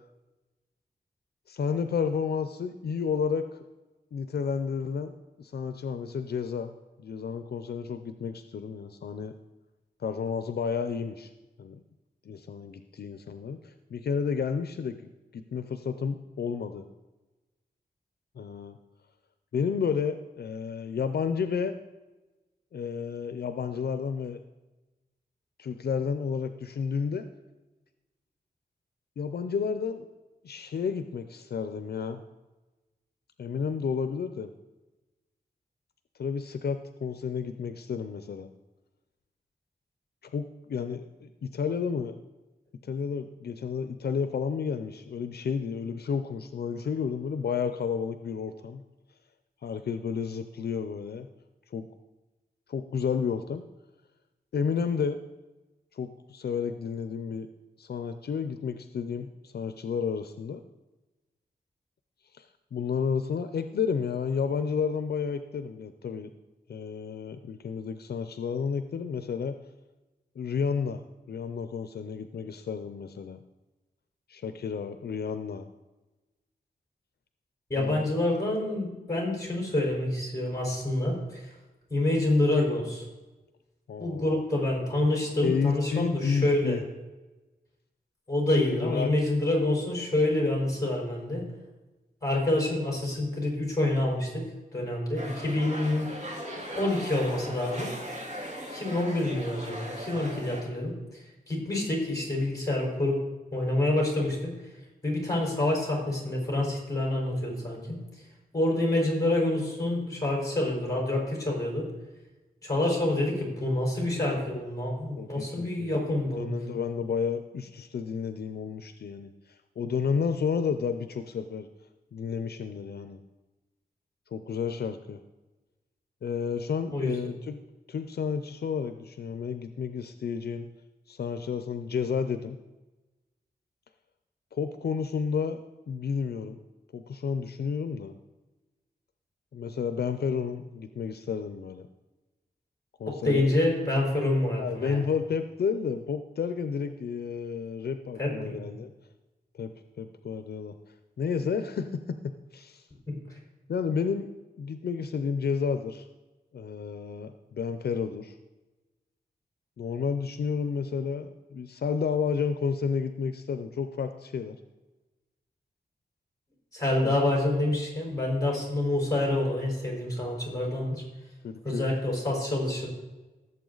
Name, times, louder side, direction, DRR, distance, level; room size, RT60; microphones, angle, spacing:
voice 1, 1.5-3.6 4.1-6.7 7.0-9.3 10.0-11.3 11.6-11.8 12.3-15.0 15.3-16.8 18.4-18.8 19.5-21.8 22.7-24.4 25.6-27.3 29.2-30.1 30.4-32.2 33.4-34.5 36.2-38.5 40.2-42.2 42.8-48.8 49.6-51.3 51.7-51.9 52.7-53.6 54.5-55.2 55.9-57.5 57.8-60.6 62.3-66.3 66.7-69.6 70.4-71.0 71.3-73.4 74.3-75.7 77.8-78.0 83.9-84.4 85.4-86.8 88.6-89.1 115.2-116.0 116.3-121.7 122.1-123.2 124.3-125.2 126.2-127.6 127.9-130.7 131.1-132.6 134.5-135.6 135.9-136.6 136.9-138.1 139.5-141.9 143.0-143.6 144.6-148.9 149.6-149.7 150.0-150.7 151.2-152.9 153.7-156.1 156.5-158.4 159.8-164.6 167.0-167.2 171.4-171.9, left 6 dB, 75° left, 9 dB, 0.5 m, -31 dB
voice 2, 77.7-81.5 81.9-83.1 84.0-86.8 88.3-91.5 92.2-96.1 96.7-97.9 98.7-103.1 103.5-104.5 105.0-107.8 108.5-111.9 112.6-116.5 126.9-127.2 143.2-145.0 148.2-148.5 166.7-171.0 171.6-172.9, left 1 dB, 20° left, -2 dB, 4.3 m, -27 dB
sound 1, 95.2-100.6, equal, 45° right, 2.1 m, -38 dB
16.5 x 7.7 x 3.9 m, 1.1 s
wide cardioid pair, 135°, 17 cm